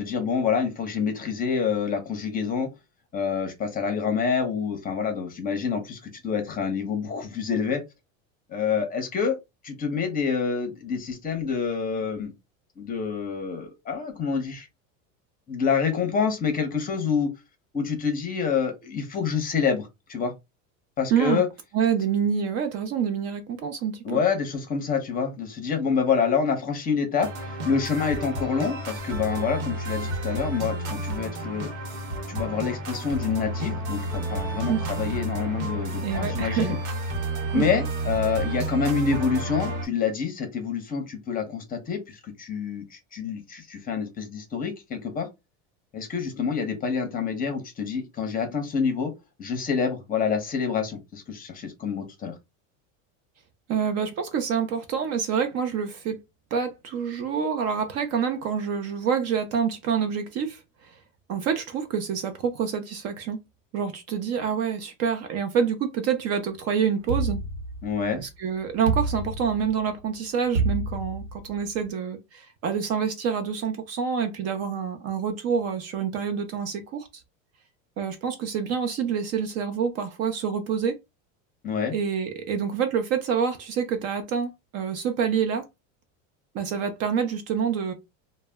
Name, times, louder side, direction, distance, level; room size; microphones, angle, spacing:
voice 1, 0.0-2.7 3.1-7.8 8.5-9.4 9.6-12.3 12.8-14.7 15.5-17.3 17.7-20.3 21.0-21.5 24.0-31.7 32.3-36.8 37.5-45.3 45.9-49.1 49.4-52.3 67.8-68.2 81.6-81.9, left 6 dB, 20° left, 0.7 m, -27 dB
voice 2, 21.1-21.4 21.7-24.2 34.7-34.8 36.0-36.8 37.5-37.7 53.7-56.2 56.5-61.0 61.3-63.4 63.7-67.4 68.1-77.1 78.0-81.0 81.9-85.7 86.5-87.9, right 7 dB, 40° right, 0.5 m, -27 dB
sound 1, 27.2-39.9, right 1 dB, 90° right, 0.9 m, -31 dB
sound 2, 67.1-68.2 68.9-69.9 70.6-71.7, right 3 dB, 60° right, 0.9 m, -28 dB
2.1 x 2.0 x 3.3 m
supercardioid pair, 140°, 39 cm